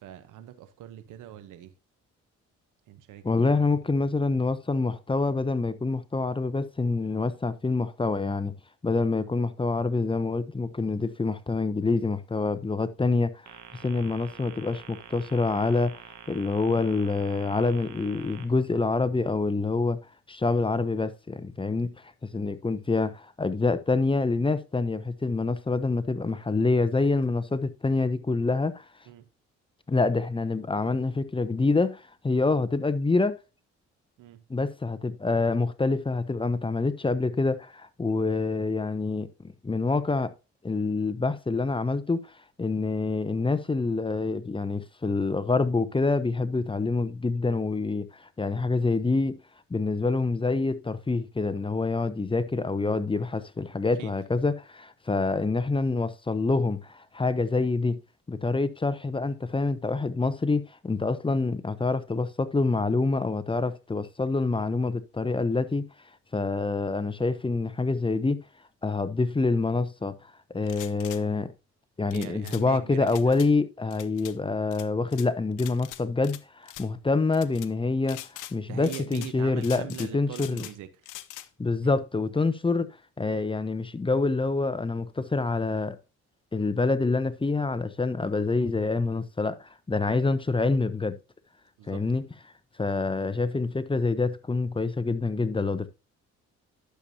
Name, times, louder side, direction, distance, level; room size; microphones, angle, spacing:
voice 1, 0.0-1.8 2.9-3.8 29.1-29.3 34.2-34.5 53.9-54.1 72.1-73.4 78.7-81.1 81.8-82.0 91.8-92.2, right 11 dB, 85° right, 1.0 m, -42 dB
voice 2, 3.2-8.5 8.8-13.3 13.8-16.0 16.3-20.0 20.3-28.8 29.9-33.4 34.5-40.3 40.6-42.3 42.6-49.4 49.7-58.0 58.3-65.9 66.3-68.4 68.8-70.1 70.5-71.5 72.0-78.2 78.5-80.6 81.6-82.9 83.2-86.0 86.5-91.2 91.9-92.2 92.8-95.9, left 3 dB, 15° left, 0.9 m, -26 dB
sound 1, 13.5-18.4, right 8 dB, 65° right, 1.4 m, -47 dB
sound 2, 70.6-71.2 72.1-72.6 73.1-73.5 73.9-74.3 74.7-75.3 75.6-76.4 76.7-76.9 77.3-77.7 78.0-78.6 78.8-79.3 79.6-80.7 81.0-81.5, left 15 dB, 85° left, 0.8 m, -43 dB
11.5 x 7.0 x 2.8 m
cardioid pair, 90°, 30 cm